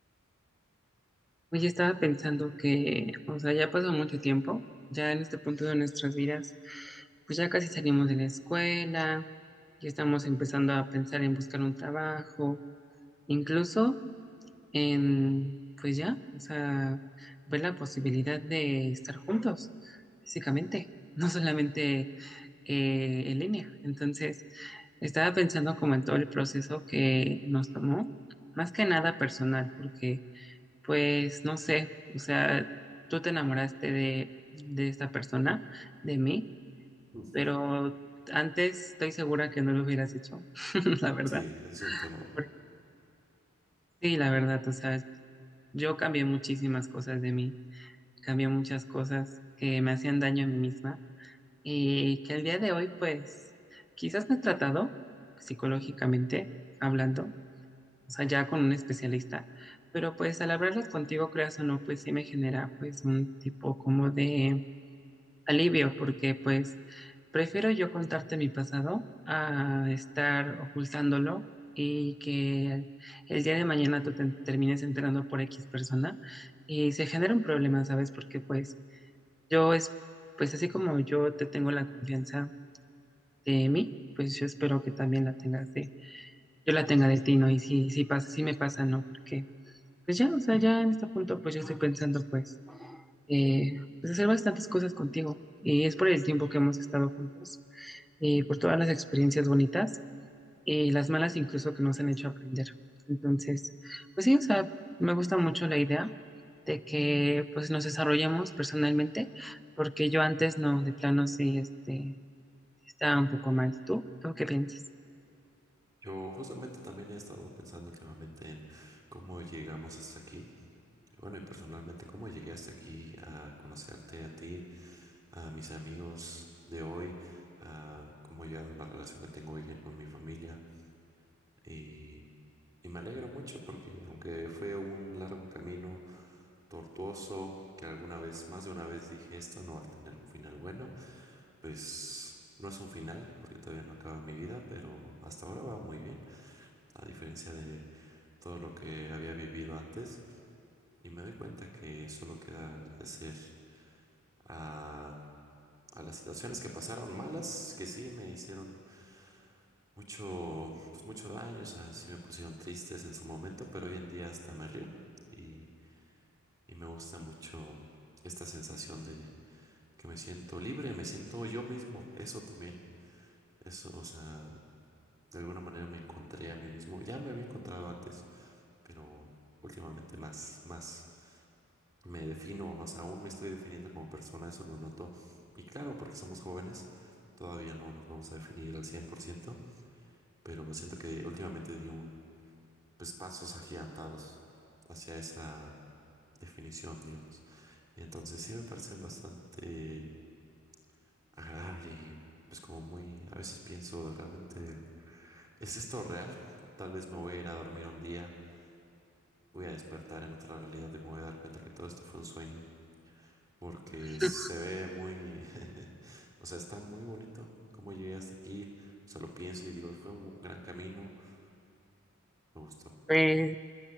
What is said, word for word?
Oye, estaba pensando que, o sea, ya pasó mucho tiempo, ya en este punto de nuestras vidas, pues ya casi salimos de la escuela, ya estamos empezando a pensar en buscar un trabajo, incluso en, pues ya, o sea, ver la posibilidad de estar juntos, físicamente, no solamente eh, en línea. Entonces, estaba pensando como en todo el proceso que nos tomó, más que nada personal, porque pues no sé, o sea, tú te enamoraste de, de esta persona, de mí, Ujú. pero antes estoy segura que no lo hubieras hecho, la verdad. Sí, es cierto, ¿no? Por- Sí, la verdad, o sea, yo cambié muchísimas cosas de mí, cambié muchas cosas que me hacían daño a mí misma y que al día de hoy, pues, quizás me he tratado psicológicamente hablando, o sea, ya con un especialista, pero pues al hablarlas contigo, creas o no, pues sí me genera pues un tipo como de alivio, porque pues prefiero yo contarte mi pasado a estar ocultándolo y que el día de mañana tú te termines enterando por X persona y se genera un problema, ¿sabes? Porque pues yo es, pues así como yo te tengo la confianza de mí, pues yo espero que también la tengas de, yo la tenga de ti, ¿no? Y si, si pasa, si me pasa, ¿no? Porque, pues ya, o sea, ya en este punto, pues yo estoy pensando, pues, eh, pues hacer bastantes cosas contigo. Y es por el tiempo que hemos estado juntos, y por todas las experiencias bonitas y las malas incluso que nos han hecho aprender. Entonces, pues sí, o sea, me gusta mucho la idea de que pues nos desarrollemos personalmente, porque yo antes no, de plano sí, este, sí estaba un poco mal. ¿Tú? ¿Tú qué piensas? Yo justamente también he estado pensando últimamente en cómo llegamos hasta aquí. Bueno, y personalmente, cómo llegué hasta aquí a conocerte a ti, a mis amigos de hoy, a cómo llevar la relación que tengo hoy con mi familia. Y, y me alegra mucho porque aunque fue un largo camino tortuoso, que alguna vez, más de una vez dije esto no va a tener un final bueno, pues no es un final porque todavía no acaba mi vida, pero hasta ahora va muy bien, a diferencia de todo lo que había vivido antes. Y me doy cuenta que solo queda agradecer a, a las situaciones que pasaron malas, que sí me hicieron mucho, pues mucho daño, o sea, sí me pusieron tristes en su momento, pero hoy en día hasta me río. Y, y me gusta mucho esta sensación de que me siento libre, me siento yo mismo, eso también. Eso, o sea, de alguna manera me encontré a mí mismo. Ya me había encontrado antes, pero últimamente más, más me defino, o sea, aún me estoy definiendo como persona, eso lo noto. Y claro, porque somos jóvenes, todavía no nos vamos a definir al cien por ciento, pero me siento que últimamente di un, pues, pasos agigantados hacia esa definición, digamos. Y entonces sí me parece bastante agradable y pues como muy, a veces pienso realmente, ¿es esto real? Tal vez me voy a ir a dormir un día, voy a despertar en otra realidad y me voy a dar cuenta que todo esto fue un sueño, porque se ve muy, o sea, está muy bonito cómo llegué hasta aquí, o sea, lo pienso y digo, fue un gran camino, me gustó. Pues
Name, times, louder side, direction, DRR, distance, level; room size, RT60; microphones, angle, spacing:
voice 1, 1.5-4.6 4.9-9.3 9.8-12.6 13.3-14.0 14.7-20.0 20.3-20.9 21.2-28.1 28.6-30.5 30.8-32.7 33.1-34.3 34.5-36.5 37.3-37.9 38.3-41.4 41.8-42.1 42.4-42.5 44.0-45.0 45.7-47.9 48.2-49.3 49.6-51.3 51.6-53.3 53.7-54.9 55.4-56.5 56.8-57.3 58.1-63.3 63.6-64.6 65.5-71.4 71.8-75.5 75.7-78.7 79.5-79.9 80.4-82.5 83.5-83.9 84.2-86.3 86.7-89.4 90.1-93.0 93.3-95.4 95.6-100.0 100.7-102.7 103.1-104.7 105.0-106.1 106.7-112.1 113.0-114.8 214.2-214.5 223.1-223.6, equal, ahead, 12 dB, 0.6 m, -30 dB
voice 2, 41.3-42.3 116.0-120.5 121.2-130.6 131.6-132.3 132.8-150.4 151.0-154.0 154.4-155.2 155.9-159.6 160.0-164.9 165.3-166.1 166.7-167.8 168.2-174.6 175.3-178.6 178.9-179.3 179.6-181.4 182.0-189.6 190.4-192.2 193.0-194.4 194.9-195.8 196.4-200.1 201.4-202.2 202.5-208.7 209.5-212.6 213.0-217.5 217.8-221.5 222.5-222.9, right 1 dB, 15° right, 1 dB, 2.7 m, -44 dB
27.5 x 24.0 x 8.9 m, 2.7 s
head